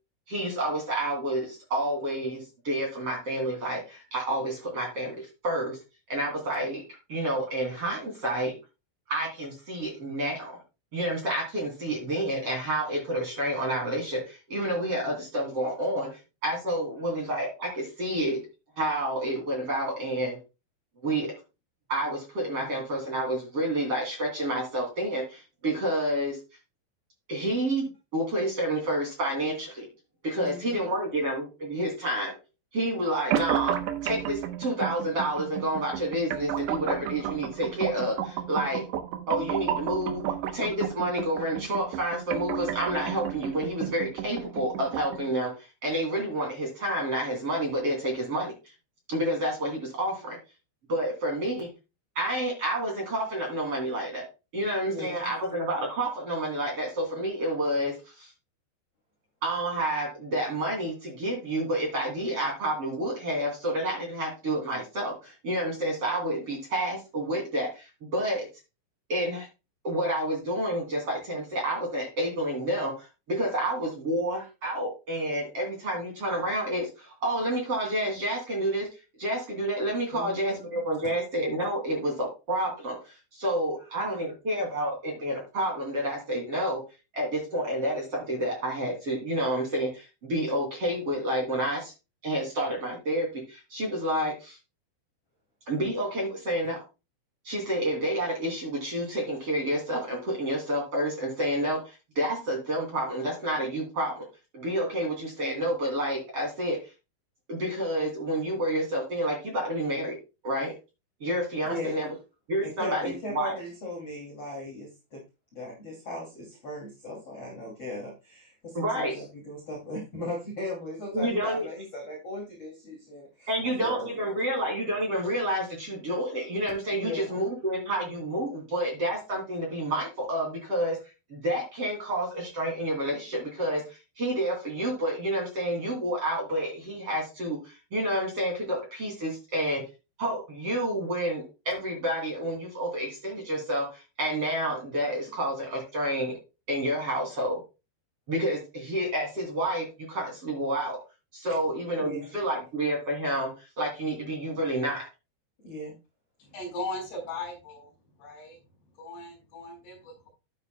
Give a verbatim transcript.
he used to always say I was always there for my family. Like, I always put my family first. And I was like, you know, in hindsight, I can see it now. You know what I'm saying? I couldn't see it then, and how it put a strain on our relationship. Even though we had other stuff going on, I told Willie, like, I could see it, how it went about, and we, I was putting my family first, and I was really like stretching myself thin, because he will put his family first financially, because he didn't want to give him his time. He was like, nah, take this two thousand dollars and go about your business and do whatever it is you need to take care of. Like, oh, you need to move. Take this money, go rent a truck, find some movers. I'm not helping you. When he was very capable of helping them, and they really wanted his time, not his money, but they'd take his money, because that's what he was offering. But for me, I I wasn't coughing up no money like that. You know what I'm saying? I wasn't about to cough up no money like that. So for me, it was, I don't have that money to give you, but if I did, I probably would have, so that I didn't have to do it myself. You know what I'm saying? So I wouldn't be tasked with that. But in what I was doing, just like Tim said, I was enabling them, because I was wore out. And every time you turn around, it's, oh, let me call Jazz. Jazz can do this. Jazz can do that. Let me call Jazz. But when Jazz said no, it was a problem. So I don't even care about it being a problem that I say no at this point. And that is something that I had to, you know what I'm saying, be okay with. Like, when I had started my therapy, she was like, be okay with saying no. She said, if they got an issue with you taking care of yourself and putting yourself first and saying no, that's a them problem. That's not a you problem. Be okay with you saying no. But like I said, because when you wear yourself thin, like, you about to be married, right? You're a fiance yeah. now. You're and somebody's Kev, wife. Already told me, like, it's the that this house is first. So, so I know, Kev. Sometimes right. I be doing stuff with my family. Sometimes you, you don't like, so they're going through this shit, shit. And you don't even realize you don't even realize that you're doing it. You know what I'm saying? You yeah. just move with how you move. But that's something to be mindful of, because that can cause a strain in your relationship, because he there for you, but you know what I'm saying, you go out, but he has to, you know what I'm saying, pick up the pieces and help you when everybody when you've overextended yourself, and now that is causing a strain in your household. Because he, as his wife, you constantly wore out. So even though yeah. you feel like you're there for him, like you need to be, you really not. Yeah. And going to Bible, right? Going, going biblical.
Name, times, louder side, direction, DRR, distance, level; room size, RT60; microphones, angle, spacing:
voice 1, 0.3-5.8 6.1-6.8 7.1-8.5 9.1-10.6 10.9-18.4 18.8-20.4 21.0-21.3 21.9-26.4 27.3-29.9 30.2-32.3 32.7-33.8 34.0-38.9 39.3-40.2 40.5-48.5 49.1-50.4 50.9-51.7 52.2-54.3 54.5-58.3 59.4-68.5 69.1-69.5 69.8-78.9 79.2-86.8 87.1-91.9 92.2-94.6 95.7-96.8 97.5-104.2 104.5-106.8 107.5-110.2 110.4-110.7 111.2-112.1 112.5-113.5 118.7-119.2 121.1-121.7 123.5-131.0 131.3-139.8 140.2-146.4 146.7-147.6 148.3-151.0 151.3-155.1, right 1 dB, 35° right, 0 dB, 3.5 m, -29 dB
voice 2, 30.4-30.9 54.9-55.3 74.4-74.5 80.1-80.8 111.6-112.1 112.6-115.2 115.5-123.5 123.8-124.0 126.9-127.4 152.0-152.3 155.6-155.9, left 1 dB, 35° left, -2 dB, 3.2 m, -38 dB
sound 1, 33.3-45.3, right 11 dB, 75° right, 3.1 m, -32 dB
voice 3, 156.4-157.9 158.2-158.6 159.0-160.3, left 2 dB, 65° left, -1 dB, 6.3 m, -38 dB
11.5 x 9.7 x 2.3 m, 0.29 s
omnidirectional pair, 5.1 m